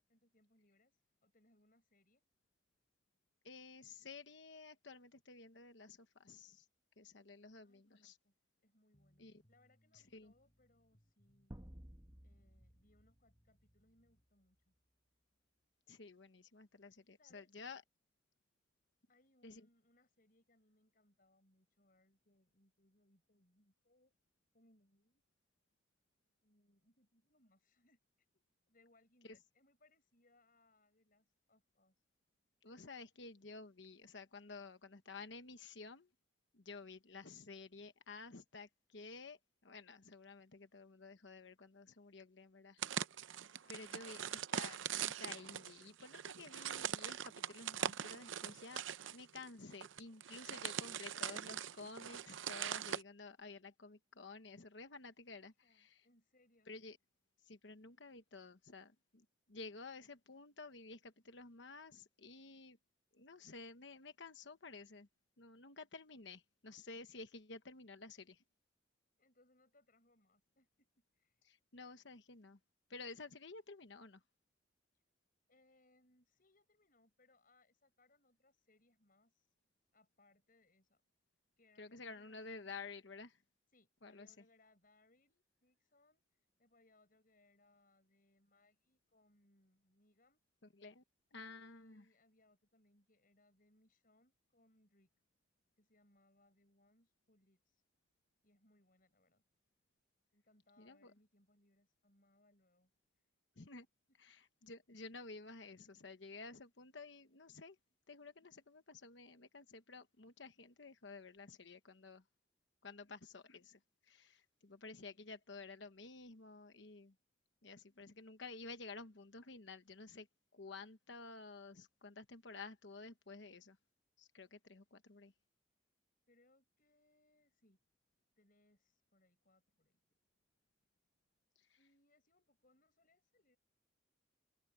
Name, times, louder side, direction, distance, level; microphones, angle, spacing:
voice 1, 0.1-2.2 7.6-8.3 8.6-11.6 12.2-14.7 17.1-17.5 19.1-24.1 24.5-25.2 26.4-31.9 43.6-44.5 55.3-56.7 69.2-70.9 71.1-71.5 75.5-79.5 79.9-81.0 81.6-82.7 83.7-90.4 91.5-95.1 95.8-97.8 98.4-99.4 100.3-103.2 104.1-104.2 115.0-115.3 126.3-127.8 128.4-130.0 131.8-133.6, left 2 dB, 45° left, 6.8 m, -73 dB
voice 2, 3.4-6.7 7.0-8.2 9.2-9.4 9.9-10.3 15.9-17.8 19.4-19.7 29.2-29.4 32.6-36.1 36.5-42.8 43.7-48.8 49.1-56.0 56.7-57.0 57.4-62.8 63.1-65.1 65.4-68.4 71.4-72.6 72.9-74.2 81.8-83.4 84.0-84.3 90.7-91.0 91.3-92.1 100.8-101.1 103.6-103.9 104.2-107.8 108.1-112.2 112.8-117.1 117.6-120.3 120.5-123.8 124.2-125.3 131.6-131.8, left 3 dB, 65° left, 1.1 m, -53 dB
sound 1, 8.9-14.3, equal, 25° left, 7.4 m, -75 dB
sound 2, 11.5-14.1, equal, 20° right, 1.2 m, -56 dB
sound 3, 42.8-53.0, right 9 dB, 80° right, 0.6 m, -42 dB
head